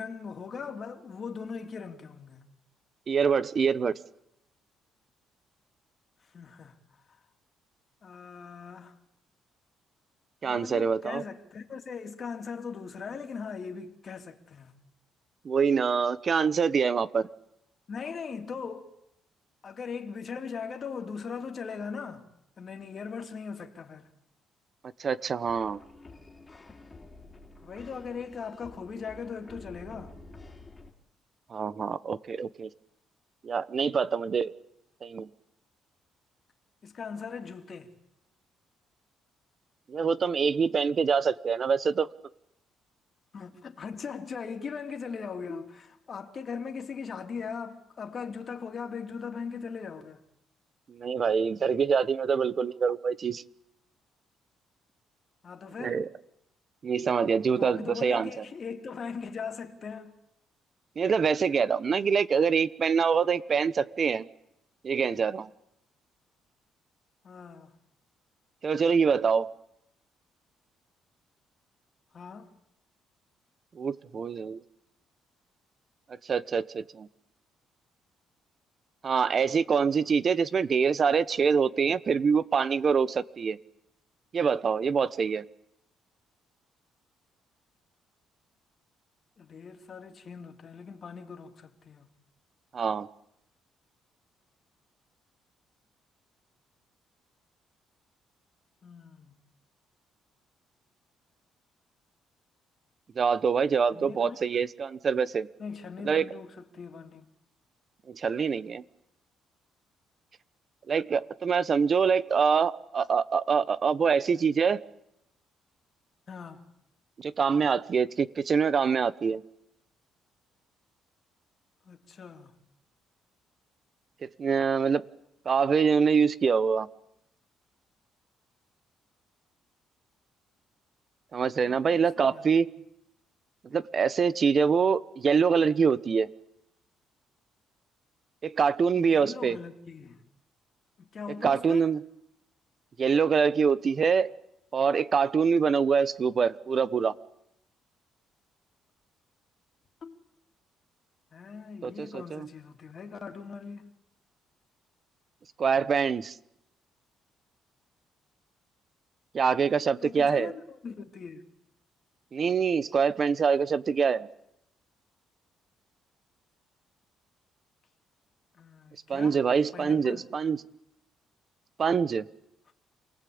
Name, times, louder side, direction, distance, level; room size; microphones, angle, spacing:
voice 1, 0.0-2.4 6.3-6.8 8.0-8.9 10.4-14.7 17.9-18.9 19.6-22.3 22.6-24.1 27.6-30.1 36.8-37.9 43.3-50.2 55.4-56.0 57.6-60.2 67.2-67.7 72.1-72.5 89.4-92.1 98.8-99.3 103.9-104.4 105.6-107.3 116.3-116.7 121.8-122.5 131.7-132.5 138.9-140.2 141.0-141.9 150.0-150.2 151.3-153.9 160.0-161.4 168.5-169.4 169.7-170.2, left 5 dB, 45° left, 3.1 m, -40 dB
voice 2, 3.1-4.0 10.4-11.2 15.4-17.3 25.0-25.8 31.5-32.7 33.4-34.5 35.0-35.3 39.9-42.1 50.9-53.4 55.8-56.1 56.8-58.3 61.0-64.3 64.8-65.5 68.6-69.5 73.7-74.6 76.3-77.1 79.0-83.6 84.3-85.4 92.7-93.1 103.1-105.5 106.0-106.3 108.1-108.8 110.9-114.8 117.2-119.4 124.2-125.0 125.4-126.9 131.3-132.7 133.7-136.3 138.4-139.6 141.4-142.0 143.0-144.3 144.7-147.1 151.8-152.5 155.6-156.3 159.3-160.5 162.3-164.3 169.1-170.6 171.8-172.2, right 6 dB, 45° right, 1.0 m, -25 dB
sound 1, 25.4-30.9, left 2 dB, 20° left, 3.3 m, -50 dB
28.0 x 18.5 x 8.7 m
cardioid pair, 100°, 0 cm